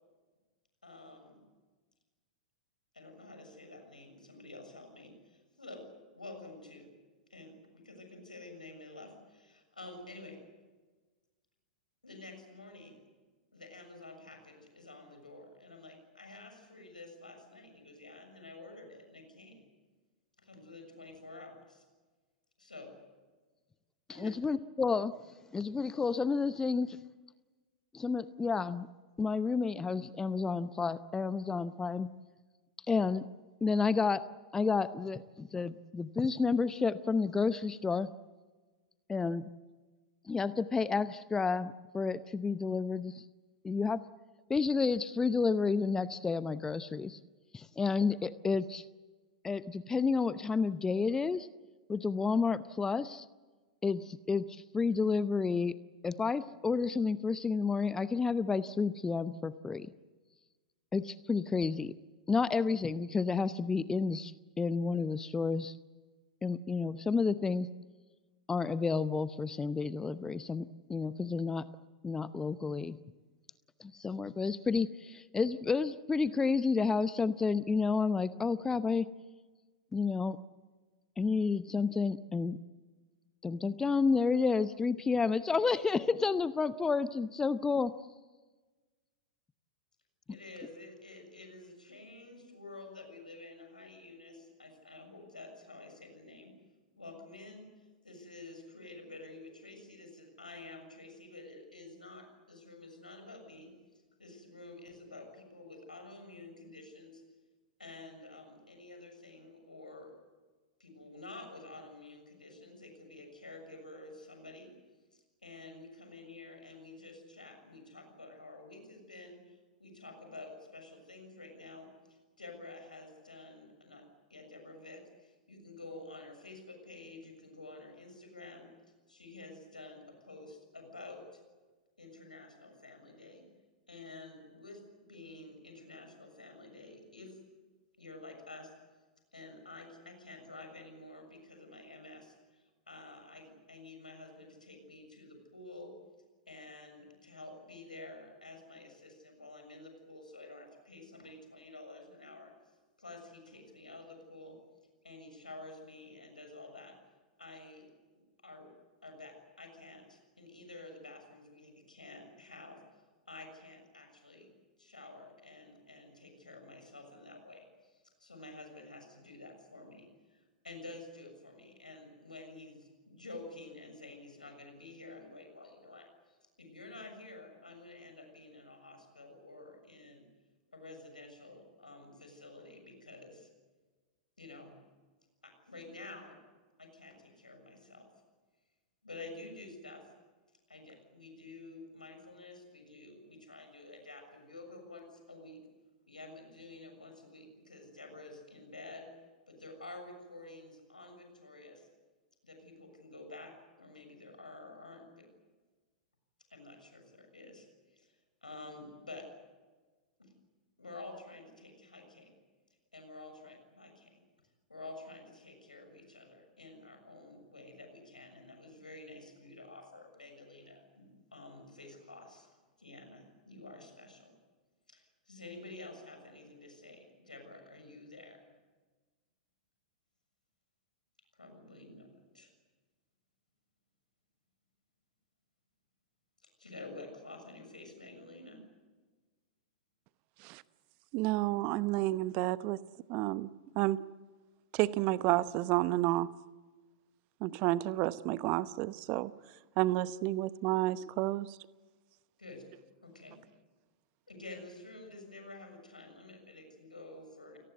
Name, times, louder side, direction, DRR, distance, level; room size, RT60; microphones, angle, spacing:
voice 1, 0.8-1.4 2.9-5.8 6.2-6.9 7.3-10.4 12.0-13.0 13.5-19.6 20.4-21.8 22.6-22.9 24.1-24.3 90.3-96.5 97.0-97.6 98.0-103.7 104.2-107.2 107.8-110.1 110.8-114.7 115.1-121.9 122.4-128.7 129.1-131.4 132.0-133.4 133.9-137.4 138.0-138.7 139.3-145.9 146.5-152.5 153.0-154.6 155.0-156.9 157.4-157.9 158.1-158.7 159.0-162.8 163.3-164.5 164.8-180.3 180.7-183.5 184.4-184.8 185.4-186.4 186.8-188.0 189.0-190.0 190.7-195.6 196.1-199.1 199.5-201.9 202.4-203.5 203.8-205.3 206.5-207.7 207.9-208.1 208.4-209.2 210.2-210.3 210.8-212.3 212.9-214.2 214.7-224.3 224.9-228.4 231.3-232.1 232.3-232.5 236.6-238.6 252.4-252.6 253.0-253.4 254.3-257.6, left 2 dB, 80° left, 5 dB, 6.9 m, -50 dB
voice 2, 24.2-25.2 25.5-27.0 27.9-28.9 29.2-32.1 32.9-33.2 33.6-34.2 34.5-38.1 39.1-39.5 40.3-43.2 43.6-44.0 44.5-47.2 47.5-48.8 49.4-51.5 51.9-53.2 53.8-55.8 56.0-59.9 60.9-61.9 62.3-65.7 66.4-67.7 68.5-71.6 72.0-73.0 73.8-79.1 79.9-80.4 81.2-82.6 83.4-87.9, left 4 dB, 10° left, 15 dB, 0.8 m, -30 dB
voice 3, 241.1-242.8 243.1-243.5 243.8-244.0 244.7-246.3 247.4-249.3 249.8-251.5, right 17 dB, 40° right, 17 dB, 0.9 m, -30 dB
29.5 x 18.5 x 8.1 m, 1.3 s
figure-of-eight pair, 95°, 4 cm